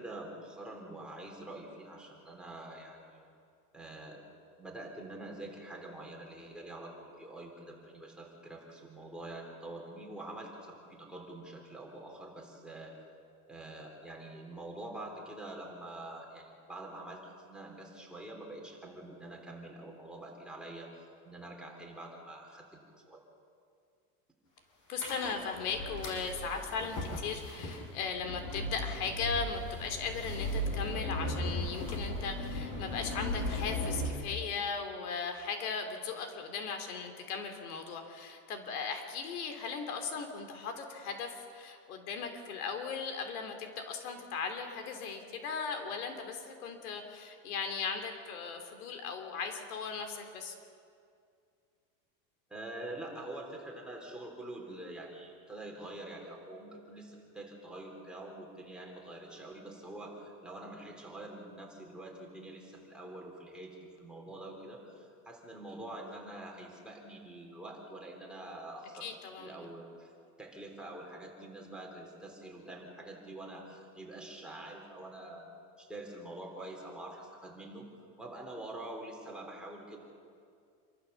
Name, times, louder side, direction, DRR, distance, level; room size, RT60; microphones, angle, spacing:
voice 1, 0.0-3.2 3.7-4.2 4.6-12.9 13.5-22.6 23.1-23.2 52.5-70.1 70.4-75.5 75.8-77.9 78.2-80.0, right 1 dB, ahead, -2 dB, 3.8 m, -46 dB
voice 2, 24.9-50.5 69.0-69.7, left 5 dB, 80° left, 5 dB, 3.2 m, -38 dB
sound 1, 25.0-34.1, left 1 dB, 40° left, 6.0 m, -37 dB
27.5 x 14.0 x 7.1 m, 2.3 s
supercardioid pair, 140°, 43 cm